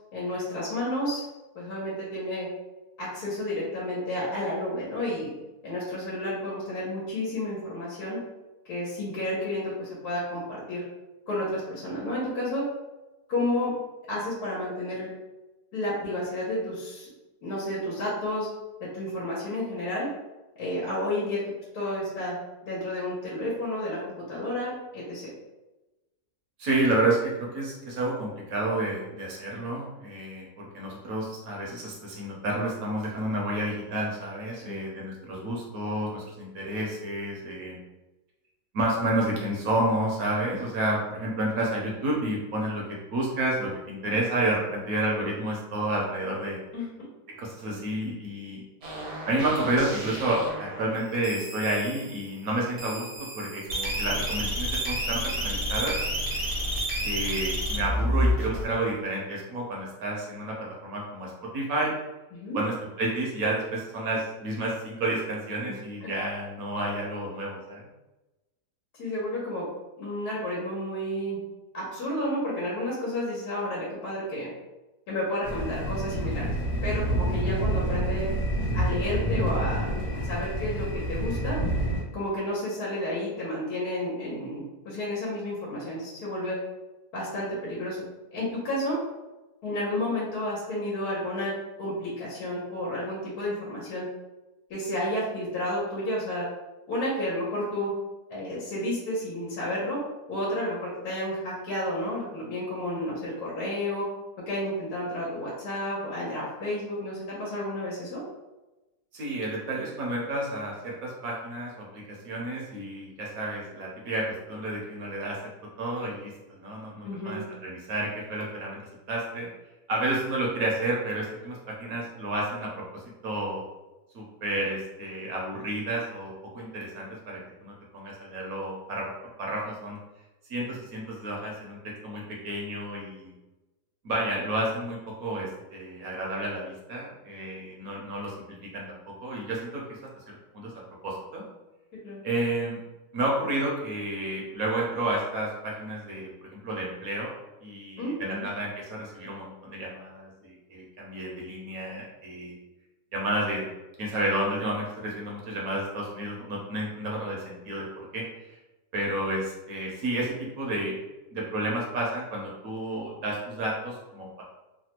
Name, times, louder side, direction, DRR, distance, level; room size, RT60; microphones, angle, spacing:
voice 1, 0.1-1.2 1.5-2.5 3.0-5.3 5.6-8.2 8.7-10.8 11.3-12.7 13.3-13.7 14.1-15.1 15.7-17.1 17.4-18.5 18.9-20.1 20.6-21.4 21.7-22.4 22.6-25.3 34.6-34.8 46.7-46.9 47.7-47.8 62.3-62.6 65.7-66.1 69.0-69.7 70.0-71.4 71.7-74.5 75.1-76.5 76.8-78.3 78.7-79.9 80.3-81.6 82.1-86.6 87.1-88.0 88.3-89.0 89.6-91.5 91.8-94.1 94.7-96.5 96.9-97.9 98.3-100.0 100.3-104.0 104.5-108.2 117.0-117.5 142.0-142.2 148.0-148.4, left 1 dB, 75° left, -5 dB, 1.4 m, -31 dB
voice 2, 26.6-37.8 38.7-42.8 43.1-46.6 47.4-48.6 49.3-55.9 57.0-61.9 62.5-67.8 109.1-115.4 115.8-118.8 119.1-119.5 119.9-123.6 124.1-129.1 129.4-130.0 130.5-133.3 134.0-140.0 140.3-140.7 141.0-141.4 142.2-142.8 143.1-147.3 147.6-152.5 153.1-153.7 154.0-158.2 158.9-161.0 161.3-164.4, right 1 dB, 70° right, -2 dB, 1.1 m, -30 dB
sound 1, 48.8-50.9 51.2-52.2 52.8-58.7, equal, 50° right, 0.8 m, -30 dB
sound 2, 75.4-82.0, equal, 45° left, 1.0 m, -28 dB
3.3 x 2.1 x 2.9 m, 1.1 s
omnidirectional pair, 1.7 m